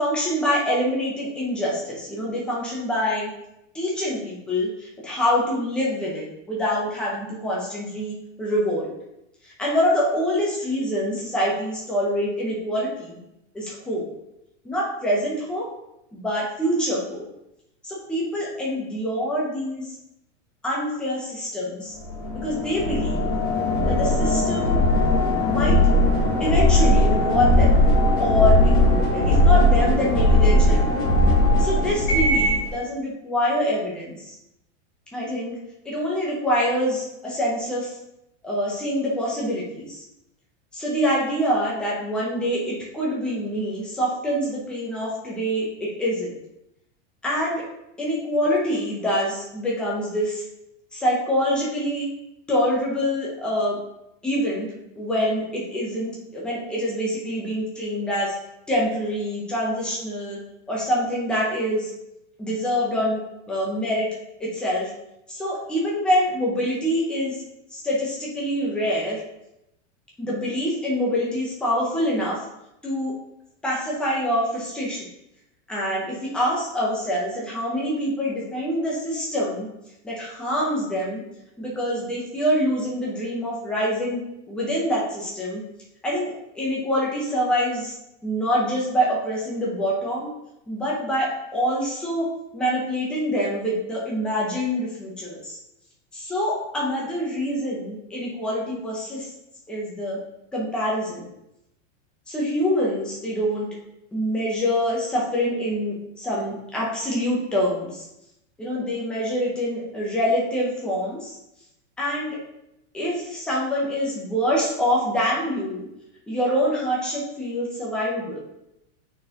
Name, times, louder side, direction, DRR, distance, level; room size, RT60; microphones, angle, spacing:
voice 1, 0.0-3.3 3.7-8.9 9.4-13.2 13.5-14.0 14.6-15.7 16.1-17.2 17.8-19.8 20.6-22.0 22.3-23.3 23.9-24.8 25.4-25.8 26.4-27.7 28.2-28.7 29.1-30.8 31.6-34.3 35.1-35.5 35.8-37.9 38.4-40.0 40.7-46.3 47.2-47.6 48.0-50.4 50.9-52.1 52.5-53.8 54.2-54.7 55.0-58.3 58.7-60.4 60.7-61.9 62.4-64.1 64.4-64.9 65.3-67.4 67.7-69.2 70.2-72.4 72.8-73.1 73.6-75.0 75.7-79.7 80.0-81.2 81.6-84.2 84.5-85.6 86.0-87.9 88.2-90.3 90.7-92.3 92.5-95.6 96.1-99.3 99.7-100.2 100.5-101.2 102.3-103.7 104.1-108.0 108.6-111.4 112.0-112.4 112.9-115.8 116.3-118.4, equal, ahead, -5 dB, 0.6 m, -25 dB
sound 1, 22.0-32.7, left 1 dB, 30° left, 0.8 m, -19 dB
9.0 x 4.2 x 2.8 m, 0.86 s
supercardioid pair, 180°, 37 cm